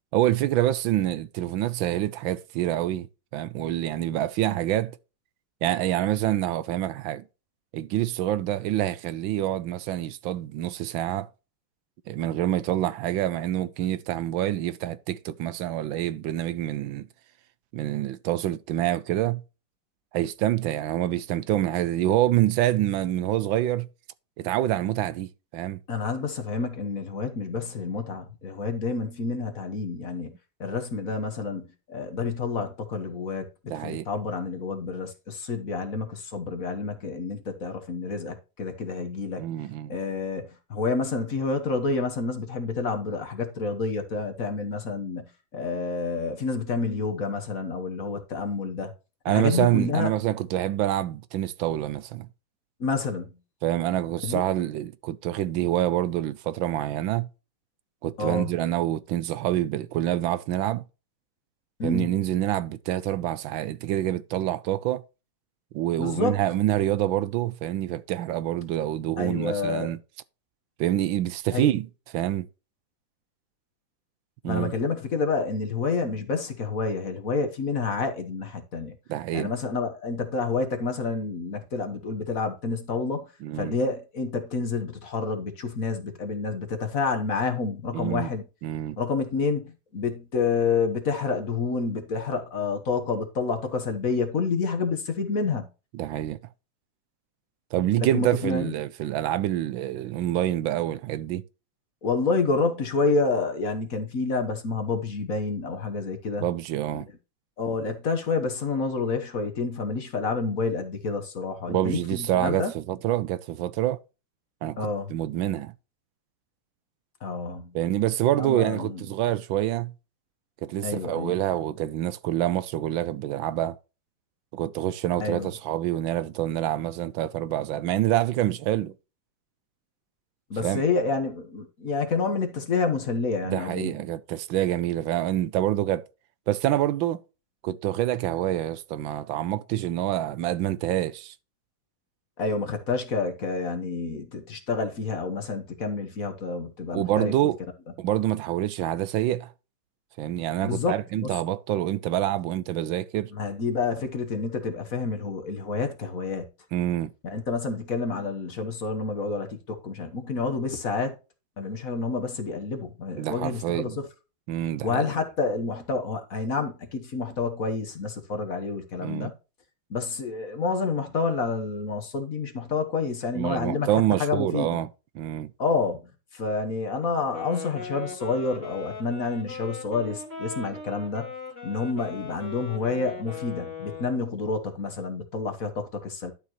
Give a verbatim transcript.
هو الفكرة بس ان التليفونات سهلت حاجات كتيرة قوي، فاهم؟ واللي يعني بيبقى فيها حاجات، يعني يعني مثلا هو فاهمك حاجة. الجيل الصغير ده ايه اللي هيخليه يقعد مثلا يصطاد نص ساعة من غير ما يطلع حاجة، مع انه ممكن يفتح موبايل، يفتح التيك توك مثلا ولا اي برنامج من من التواصل الاجتماعي وكده، هيستمتع. يعني هما بيستمتعوا من الحاجات دي، وهو من ساعة ما من هو صغير اتعود على المتعة دي، فاهم؟ انا عايز بس افهمك ان الهوايات مش بس للمتعه، الهوايات دايما في منها تعليم. يعني الرسم ده مثلا، آه، ده بيطلع الطاقه اللي جواك، ده بتخليك حقيقة. تعبر عن اللي جواك بالرسم. الصيد بيعلمك الصبر، بيعلمك ان انت تعرف ان رزقك كده كده هيجي لك. م- آه، هوايه مثلا، في هوايات رياضيه، مثلا الناس بتحب تلعب حاجات رياضيه، تع- تعمل مثلا، آه، في ناس بتعمل يوجا مثلا، او اللي هو التامل ده. انا الحاجات دي مثلا انا كلها مثلا كنت بحب العب تنس طاولة مثلا، مثلا. فاهم؟ انا كنت دي الصراحة ال- كنت واخد دي هواية برضو لفترة معينة. كنت بنزل اه انا واتنين صحابي ب- كلنا بنعرف نلعب، فاهمني؟ امم ننزل نلعب بالتلات اربع ساعات، انت كده كده بتطلع طاقة، و- ومنها بالظبط. منها رياضة برضو، فاهمني؟ فبتحرق برضو لو دهون ايوه. مثلا، فاهمني؟ هي بتستفيد، فاهم؟ ما انا مم. بكلمك في كده بقى، ان الهوايه مش بس كهوايه، هي الهوايه في منها عائد الناحيه التانيه. ده يعني حقيقة. مثلا انا بقى، انت بتلعب هوايتك مثلا انك تلعب، بتقول بتلعب تنس طاوله، مم. فاللي هي انت بتنزل بتتحرك، بتشوف ناس، بتقابل ناس، بتتفاعل معاهم، رقم مم. واحد. مم. رقم اتنين، بت بتحرق دهون، بتحرق آه، طاقه، بتطلع طاقه سلبيه، كل دي حاجات بتستفيد منها. ده حقيقة. طب ليك لكن ما انت في تقنع. ال... في الالعاب ال- الاونلاين بقى والحاجات دي؟ والله جربت شويه، يعني كان في لعبه اسمها بابجي باين او حاجه زي كده. بابجي، اه. اه لعبتها شويه، بس انا نظري ضعيف شويتين، فماليش في العاب الموبايل قد كده الصراحه. انت بابجي ليك دي في الصراحة الكلام جت في ده؟ فترة جت في فترة انا كنت اه. مدمنها، اه. فاهمني؟ بس برضو يعني اما كنت صغير شوية، كانت لسه في ايوه ايوه اولها، وكانت الناس كلها، مصر كلها كانت بتلعبها. وكنت اخش انا وثلاثة ايوه. صحابي ونفضل نلعب مثلا تلات اربع ساعات، مع ان ده على فكرة مش حلو، بس فاهم؟ هي يعني، يعني كنوع من التسليه مسليه ده يعني حقيقة، عموما. كانت تسلية جميلة، فاهم انت؟ برضو كانت، بس انا برضو كنت واخدها كهواية يا اسطى، ما تعمقتش ان هو ما ادمنتهاش. ايوه، ما خدتهاش ك... ك يعني ت- تشتغل فيها، او مثلا تكمل فيها وت- وتبقى محترف وبرضو والكلام ده. وبرضو ما تحولتش لعادة سيئة، فاهمني؟ يعني انا كنت عارف بالظبط. امتى بص، هبطل وامتى بلعب وامتى بذاكر. ما دي بقى فكره ان انت تبقى فاهم الهو... الهوايات كهوايات. امم. يعني انت مثلا بتتكلم على الشباب الصغير ان هم بيقعدوا على تيك توك، مش عارف، ممكن يقعدوا بالساعات ما بيعملوش حاجه، ان هم بس بيقلبوا، ده وجه الاستفاده حرفيا. صفر. امم. ده وهل حقيقي. حتى المحتوى هو اي نعم اكيد في محتوى كويس الناس تتفرج عليه والكلام امم. ده، بس معظم المحتوى اللي على المنصات دي مش محتوى كويس، يعني ان هو يعلمك محتوى حتى حاجه مشهور، مفيده. اه. امم. اه. فيعني انا انصح الشباب الصغير، او اتمنى يعني ان الشباب الصغير يس- يسمع الكلام ده، ان هم يبقى عندهم هوايه مفيده بتنمي قدراتك، مثلا بتطلع فيها طاقتك السلبيه.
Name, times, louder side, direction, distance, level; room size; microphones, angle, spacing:
voice 1, 0.1-3.1 3.3-5.0 5.6-7.2 7.7-11.3 12.1-17.1 17.7-19.4 20.1-23.9 24.4-25.8 33.7-34.1 39.4-39.9 49.2-52.3 53.6-57.3 58.0-60.8 61.8-65.0 65.7-70.0 70.8-71.9 72.1-72.5 74.4-74.7 79.1-79.5 83.4-83.7 87.9-88.3 88.6-89.0 95.9-96.4 97.7-101.4 106.4-107.1 111.7-114.0 114.6-115.7 117.7-119.9 120.6-123.8 124.5-128.9 130.6-130.8 133.4-136.0 136.5-137.2 137.6-141.3 146.9-147.6 148.0-149.5 150.2-153.3 156.7-157.1 163.2-164.0 164.5-165.1 169.0-169.3 173.3-174.9 175.1-175.5, right 13 dB, 80° right, 1.4 m, -26 dB
voice 2, 25.9-30.3 30.6-39.4 39.9-48.9 49.3-50.1 52.8-53.3 54.2-54.4 58.2-58.5 61.8-62.2 66.0-66.4 69.2-69.9 71.5-71.7 74.4-79.0 79.3-83.3 83.6-88.5 89.0-95.7 98.0-98.7 102.0-106.5 107.6-112.7 114.8-115.1 117.2-117.7 118.4-119.0 120.8-121.4 125.2-125.5 130.5-133.9 142.4-147.5 150.6-151.3 153.3-156.5 157.2-161.2 161.6-164.0 164.8-169.3 169.9-173.9 174.2-174.8 175.6-181.3 181.6-186.3, left 4 dB, 45° left, 1.7 m, -29 dB
Wind instrument woodwind instrument, 177.3-184.4, left 4 dB, 10° right, 4.0 m, -39 dB
11.5 x 6.6 x 3.0 m
omnidirectional pair, 2.1 m